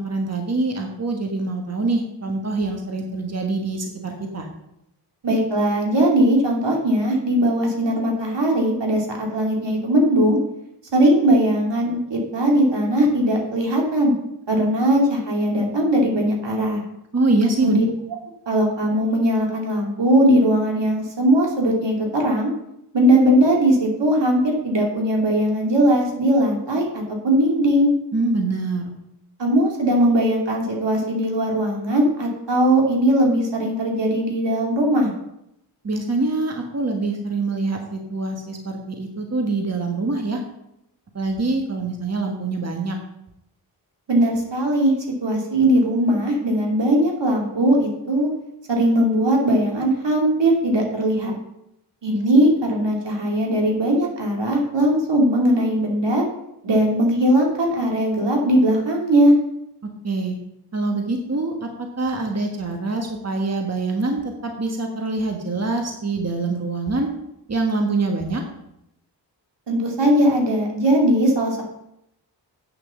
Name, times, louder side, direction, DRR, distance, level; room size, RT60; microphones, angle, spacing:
voice 1, 0.0-4.5 17.1-17.8 28.1-28.9 35.8-40.4 41.1-43.0 52.3-52.5 60.0-60.4 60.7-61.7 62.0-67.1 67.5-68.4, right 3 dB, 35° right, 3 dB, 1.5 m, -24 dB
voice 2, 5.2-10.4 10.9-14.1 14.5-16.8 17.6-17.8 18.5-22.5 22.9-27.9 29.4-35.1 44.1-44.9 45.2-48.3 48.7-51.3 52.0-56.2 56.6-59.3 69.7-71.6, right 1 dB, 80° right, 0 dB, 2.8 m, -19 dB
8.8 x 6.9 x 7.1 m, 0.82 s
wide cardioid pair, 105°, 42 cm